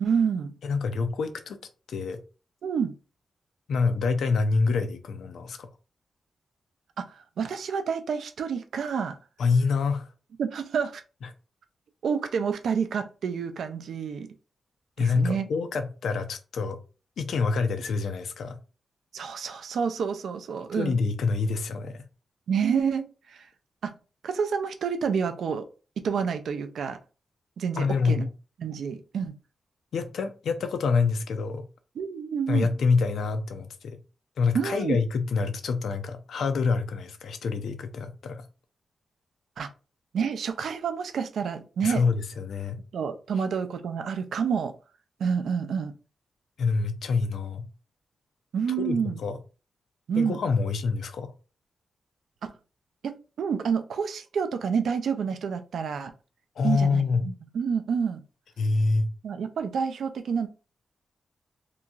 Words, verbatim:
うん。え、なんか旅行行くときって、うん。な、だいたい何人ぐらいで行くもんなんですか？あ、私はだいたいひとりか、あ、いいな。多くてもふたりかっていう感じでえ、なんかすね。多かったらちょっと意見分かれたりするじゃないですか。そうそうそうそうそうそう、一人でうん。行くのいいですよね。ねえ。あ、カズオさんも一人旅はこう、厭わないというか、全然 あ、で OK なも、感じ。うん。やった、やったことはないんですけど、うんなんかやってみたいなって思ってて。でもなんか海うんうん。うん。外行くってなるとちょっとなんかハードル悪くないですか？一人で行くってなったら。あ、ね、初回はもしかしたらね、そうですよね。と戸惑うことがあるかも。うんうんえ、でもめっちゃいいな。うん。トルコうん。か。え、ごうん。飯も美味しいんですか？あ、いや、うん、あの、香辛料とかね、大丈夫な人だったらあいいんじゃないかあな。うんうん。ー、へえ。まあやっぱり代表的な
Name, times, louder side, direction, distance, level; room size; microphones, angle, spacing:
voice 1, 0.0-0.5 2.6-2.9 7.0-9.2 10.4-11.0 12.0-14.3 15.0-15.5 19.1-21.0 22.5-23.5 23.8-23.9 24.2-25.7 26.0-27.0 27.6-28.3 28.6-29.3 32.0-32.7 34.5-35.0 39.6-39.7 40.1-42.0 42.9-44.7 45.2-45.9 48.5-49.2 50.1-50.4 53.0-56.1 56.6-58.2 59.2-60.5, right 6 dB, 80° right, 0.3 m, -28 dB
voice 2, 0.6-1.6 1.9-2.2 3.7-5.7 9.4-10.1 15.0-16.8 17.2-18.6 20.8-22.0 27.8-28.3 29.9-31.7 32.5-34.0 34.4-38.4 41.8-42.8 46.6-47.7 48.8-49.4 50.2-51.3 56.6-57.3 58.6-59.1, left 4 dB, 80° left, 0.4 m, -26 dB
2.9 x 2.5 x 2.3 m
wide cardioid pair, 170°, 0 cm